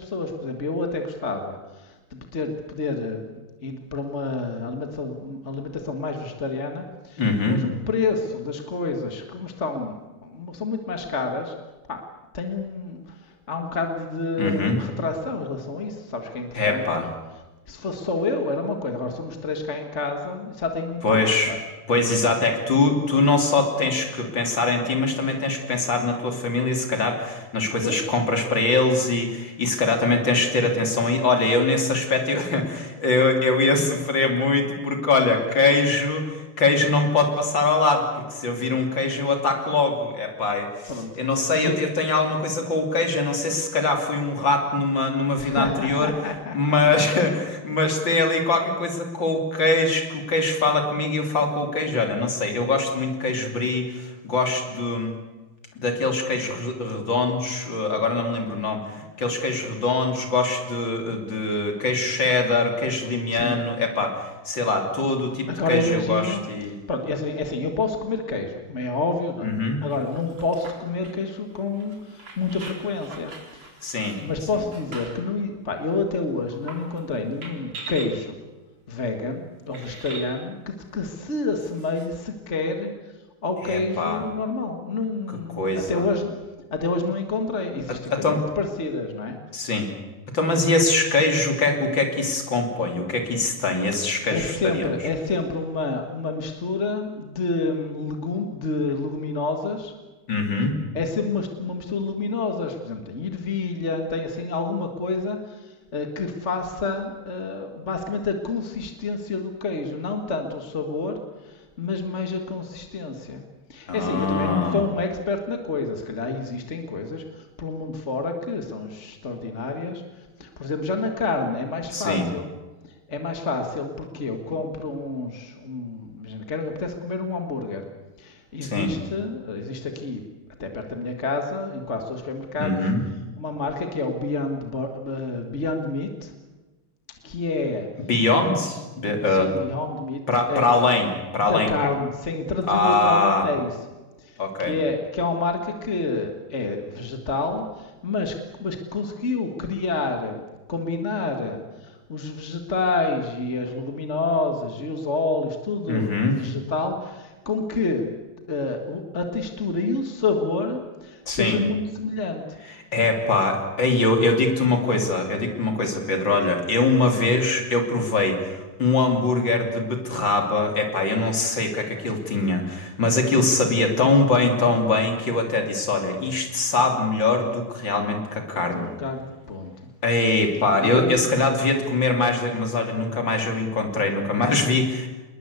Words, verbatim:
pessoas. Por exemplo, eu até gostava de poder, de poder ir para uma alimentação, alimentação mais vegetariana, uhum. mas o preço das coisas, como estão, são muito mais caras, pá, tem um, há um bocado de uhum. retração em relação a isso, sabes quem é? É pá. Se fosse só eu, era uma coisa, agora somos três cá em casa e já tem... Pois, pois exato, é que tu, tu não só tens que pensar em ti, mas também tens que pensar na tua família, se calhar nas coisas que compras para eles e, e se calhar também tens que ter atenção aí. Olha, eu nesse aspecto eu, eu, eu ia sofrer muito porque, olha, queijo... queijo não pode passar ao lado, porque se eu vir um queijo eu ataco logo. É pá, eu não sei, eu, eu tenho alguma coisa com o queijo, eu não sei se se calhar fui um rato numa, numa vida anterior, mas, mas tem ali qualquer coisa com o queijo, que o queijo fala comigo e eu falo com o queijo. Olha, não sei, eu gosto muito de queijo brie, gosto de, daqueles queijos redondos, agora não me lembro o nome, aqueles queijos redondos, gosto de, de queijo cheddar, queijo limiano, é pá, sei lá, todo o tipo de queijo eu gosto. E... Pronto, é assim, é assim, eu posso comer queijo, mas é óbvio, não? Uhum. Agora não posso comer queijo com muita frequência. Sim. Mas posso dizer que não, pá, eu até hoje não encontrei nenhum queijo vegan ou vegetariano que, que se assemelhe sequer ao queijo Epa, normal. Não, que coisa. Até hoje, até hoje não encontrei. Existem coisas muito parecidas, não é? Sim. Então, mas e esses queijos, o que, é, o que é que isso compõe? O que é que isso tem, esses queijos é vegetarianos? É sempre uma, uma mistura de, legum, de leguminosas. Uhum. É sempre uma, uma mistura de leguminosas. Por exemplo, tem ervilha, tem assim alguma coisa uh, que faça uh, basicamente a consistência do queijo. Não tanto o sabor, mas mais a consistência. É assim, eu também não sou um expert na coisa. Se calhar existem coisas pelo mundo fora que são extraordinárias. Por exemplo, já na carne é mais fácil. Sim. É mais fácil porque eu compro uns... Um, quero, apetece comer um hambúrguer. Existe, existe aqui, até perto da minha casa, em quase todos os supermercados, uhum. uma marca que é o Beyond, uh, Beyond Meat, que é... Beyond? Sim, uh, Beyond Meat. Para, para é, além, para além. Carne, sem tradução, ah, é isso. Okay. Que, é, que é uma marca que é vegetal, mas, mas que conseguiu criar, combinar os vegetais e as leguminosas e os óleos, tudo uhum. vegetal, com que uh, a textura e o sabor sejam muito semelhantes. É pá, aí eu, eu digo-te uma coisa, eu digo-te uma coisa, Pedro, olha, eu uma vez eu provei um hambúrguer de beterraba, é pá, eu não sei o que é que aquilo tinha, mas aquilo sabia tão bem, tão bem, que eu até disse, olha, isto sabe melhor do que realmente que a carne. Ei pá, eu, eu se calhar devia de comer mais, mas olha, nunca mais eu encontrei, nunca mais vi.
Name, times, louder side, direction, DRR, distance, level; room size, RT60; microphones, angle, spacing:
voice 1, 0.0-3.2 3.6-10.0 10.2-11.5 11.9-12.0 12.3-17.1 17.7-21.6 27.8-28.1 40.9-41.1 41.6-41.8 45.4-46.8 63.3-63.6 65.5-66.4 66.9-73.8 74.2-78.3 78.9-82.9 83.4-86.3 86.7-89.4 94.3-99.9 100.9-111.2 111.4-113.4 113.7-120.0 120.4-122.5 123.1-127.8 128.2-130.2 130.6-132.9 133.4-136.3 137.2-137.9 139.3-140.2 140.5-140.9 141.4-143.7 144.2-144.4 144.7-150.4 150.7-156.1 156.4-158.0 158.5-162.4 178.7-179.7 180.8-181.2, left 3 dB, 35° left, 5 dB, 2.0 m, -28 dB
voice 2, 7.2-7.6 14.4-14.8 16.6-17.0 21.0-21.5 21.9-46.1 46.5-55.1 55.8-66.8 69.4-69.8 73.8-74.2 74.5-74.6 83.7-84.3 85.6-86.1 88.1-88.4 89.5-89.9 90.3-94.9 100.3-100.8 113.9-114.8 121.9-122.3 128.6-128.9 132.6-133.0 138.1-139.5 140.3-141.7 142.7-143.5 144.4-144.8 155.9-156.4 161.3-161.6 162.9-178.9 180.0-185.1, left 3 dB, 60° left, 4 dB, 3.7 m, -22 dB
sound 1, 69.9-75.3 75.9-76.0 76.5-77.1 77.4-78.1 79.0-79.1 79.7-80.3 81.6-82.1, right 3 dB, 60° right, 4.7 m, -41 dB
27.5 x 21.0 x 8.2 m, 1.2 s
omnidirectional pair, 2.3 m